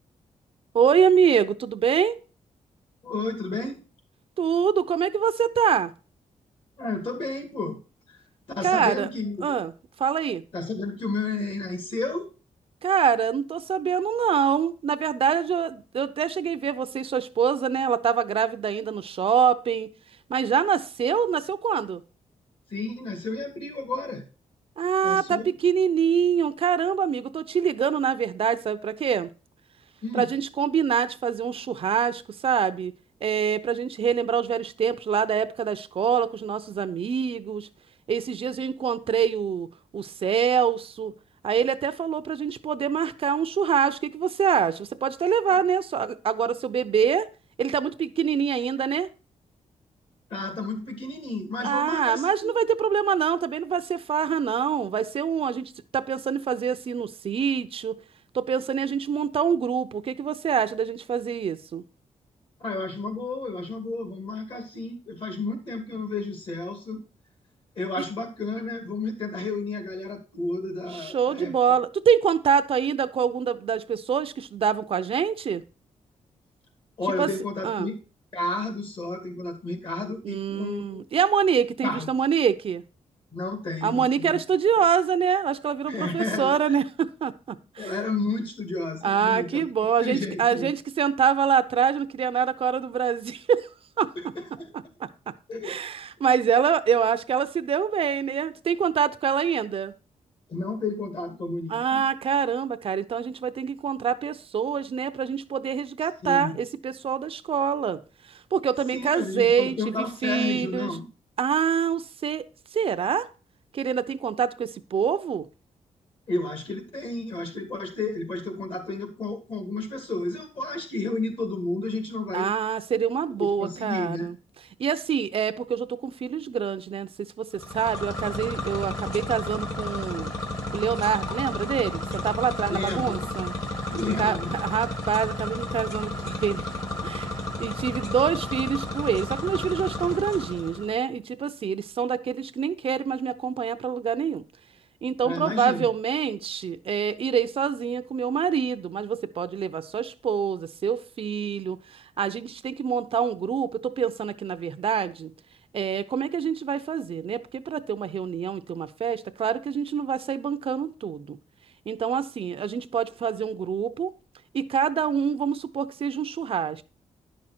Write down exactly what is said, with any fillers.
Oi, amigo, tudo bem? Oi, tudo bem? Tudo, como é que você tá? Ah, eu tô bem, pô. Tá sabendo Cara, que, ah, fala aí. tá sabendo que o meu neném nasceu? Cara, não tô sabendo não. Na verdade, eu, eu até cheguei a ver você e sua esposa, né? Ela tava grávida ainda no shopping, mas já nasceu? Nasceu quando? Sim, nasceu em abril agora. Ah, tá Passou. pequenininho. Caramba, amigo, eu tô te ligando na verdade, sabe pra quê? Pra Hum, gente combinar de fazer um churrasco, sabe? É, pra gente relembrar os velhos tempos lá da época da escola com os nossos amigos. Esses dias eu encontrei o, o Celso. Aí ele até falou pra gente poder marcar um churrasco. O que que você acha? Você pode até levar, né? Só- agora seu bebê. Ele tá muito pequenininho ainda, né? tá, tá muito pequenininho. Mas vamos Ah, marcar mas não sim. vai ter problema não, também não vai ser farra não. Vai ser um, a gente tá pensando em fazer assim no sítio. Tô pensando em a gente montar um grupo. O que que você acha da gente fazer isso? Ah, eu acho uma boa, eu acho uma boa. Vamos marcar sim. Faz muito tempo que eu não vejo o Celso. Eu acho bacana. Vamos tentar reunir a galera toda da, Show da de época. bola. Tu tem contato ainda com alguma das pessoas que estudavam com a gente? Ó, Tipo eu tenho assim, contato com o ah, Ricardo só, tenho contato com o Ricardo e com o hum. E a Monique, tem visto a Carlos. Monique? Não A tem, não Monique era tem. estudiosa, né? Acho que ela virou professora, né? Ela era muito estudiosa, Ah, muito, que ela bom. A gente, a inteligente. gente que sentava lá atrás não queria nada com a hora do Brasil. Mas ela, eu acho que ela se deu bem, né? Tu tem contato com ela ainda? Não tem contato com a Monique. Ah, caramba, cara. Então a gente vai ter que encontrar pessoas, né, para a gente poder resgatar Sim. esse pessoal da escola. Porque eu também Sim, a gente casei, pode tive perguntar o Sérgio, filhos. não. Ah, você. Será que ele ainda tem contato com esse povo? Eu acho que ele tem, eu acho que ele pode ter, ele pode ter um contato ainda com, com algumas pessoas. Eu acho que reunir todo mundo a gente não vai Ah, seria uma boa, conseguir, cara. né? E assim, é porque eu já tô com filhos grandes, né? Não sei se você sabe, eu casei, eu acabei casando com o Leonardo, lembra dele? Você tava lá atrás na Lembro, bagunça? Ca- lembro. Rapaz, eu acabei me casando com ele. E tive dois filhos com ele. Só que meus filhos já estão grandinhos, né? E tipo assim, eles são daqueles que nem querem mais me acompanhar para lugar nenhum. Então, Ah, imagino. provavelmente, é, irei sozinha com meu marido, mas você pode levar sua esposa, seu filho. A gente tem que montar um grupo. Eu estou pensando aqui, na verdade, é, como é que a gente vai fazer, né? Porque para ter uma reunião e ter uma festa, claro que a gente não vai sair bancando tudo. Então, assim, a gente pode fazer um grupo e cada um, vamos supor que seja um churrasco.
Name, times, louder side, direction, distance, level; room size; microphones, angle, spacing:
voice 1, 0.7-2.1 4.4-5.9 8.6-9.1 9.4-9.7 10.0-10.4 12.8-19.9 20.3-22.0 24.8-29.3 30.1-32.9 33.2-37.7 38.1-39.7 39.9-41.1 41.4-47.3 47.6-49.1 51.6-58.0 58.3-61.8 70.9-75.6 77.2-77.3 77.6-77.9 80.2-82.8 83.8-87.9 89.0-93.7 94.0-94.1 95.0-95.1 95.6-99.9 101.7-108.0 108.5-110.9 111.4-112.5 112.7-113.3 113.7-115.5 122.3-124.4 124.8-130.3 130.7-133.5 134.2-136.6 137.0-137.3 137.6-144.4 145.0-155.3 155.7-161.4 161.9-164.1 164.5-166.8, right 7 dB, 50° right, 0.7 m, -25 dB
voice 2, 3.0-3.8 6.8-7.8 8.1-8.2 8.6-9.5 10.5-12.3 22.7-24.2 25.0-25.5 30.0-30.3 45.5-45.6 50.3-52.5 62.6-67.0 67.8-71.5 77.0-78.0 78.3-81.0 81.8-82.1 83.3-84.4 85.8-86.6 87.8-90.7 94.2-94.7 95.5-95.7 100.5-102.0 106.2-106.6 108.9-111.1 116.3-122.5 123.6-124.3 132.7-133.3 133.9-134.5 145.2-145.9, left 3 dB, 45° left, 2.6 m, -31 dB
sound 1, 127.5-140.9, left 2 dB, 30° left, 1.6 m, -32 dB
10.5 x 6.3 x 4.4 m
wide cardioid pair, 150°, 12 cm